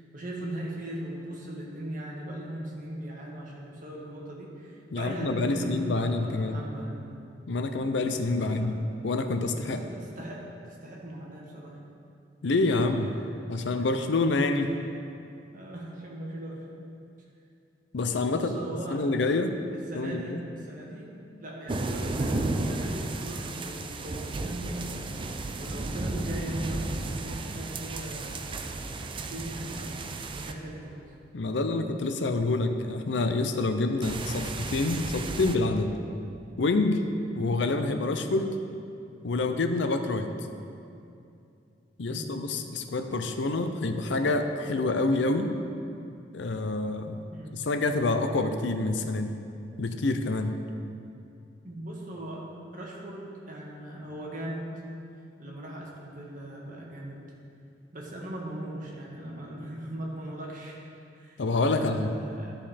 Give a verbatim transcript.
وشايفه إن هيتفيد وبص الاتنين يعني بقى لهم سنين بيعانوا عشان يوصلوا للنقطة دي. يا عم فأي انا حد بقالي سنين يقدر بعاني انا كمان. يتحمل. ما انا كمان بقالي سنين بعاني وانا كنت استحق. لا، تستحق تستحق معاناة بصراحة. ليه يا عم؟ عشان برشلونة يعني. عشان برشلونة. بس عامة بص هو السنة اللي جاية السنة دي السنة دي لا يعني السنة دي هو مش هينفع. ولو السنة اللي جاية مثلا مش مش هينفع. مش هينفع خالص. ما ده اللي انا كنت لسه هقوله لك. احنا يا اسطى لو جبنا صفقتين صفقتين بالعدد، وينج وغالبا هيبقى راشفورد، ولو جبنا باك رايت، يا اسطى بص سكواد برشلونة هيبقى حاجة حلوة قوي قوي. آه السنة الجاية هتبقى أقوى بكتير من السنة دي، بكتير كمان. بص هو راشفورد يعني ما هو جامد، لما راح استون فيلا بقى جامد، بس انا ما اضمنهوش يعني انا ما ما ما اضمنهولكش. طب هقول لك على حاجة. اه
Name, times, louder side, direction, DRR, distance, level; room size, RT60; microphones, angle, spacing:
voice 1, 0.0-7.0 8.4-8.7 9.6-10.5 10.8-11.8 13.8-13.9 15.5-16.6 18.2-19.1 19.9-25.1 25.6-31.0 42.1-42.5 47.3-47.7 51.6-52.4 52.7-54.8 55.4-57.3 57.9-60.8 61.2-61.4 61.7-62.6, right 1 dB, 50° right, -3 dB, 1.5 m, -39 dB
voice 2, 4.9-6.6 7.5-9.8 12.4-13.1 13.5-14.8 17.9-18.6 18.9-19.6 19.9-20.4 31.3-35.9 36.6-37.0 37.3-38.6 39.2-40.3 42.0-45.6 46.3-47.2 47.5-49.4 49.8-50.6 61.4-62.1, left 2 dB, 75° left, 7 dB, 0.6 m, -27 dB
sound 1, 21.7-30.6 34.0-35.6, right 2 dB, 30° right, 0.4 m, -33 dB
12.0 x 5.3 x 4.3 m, 2.5 s
head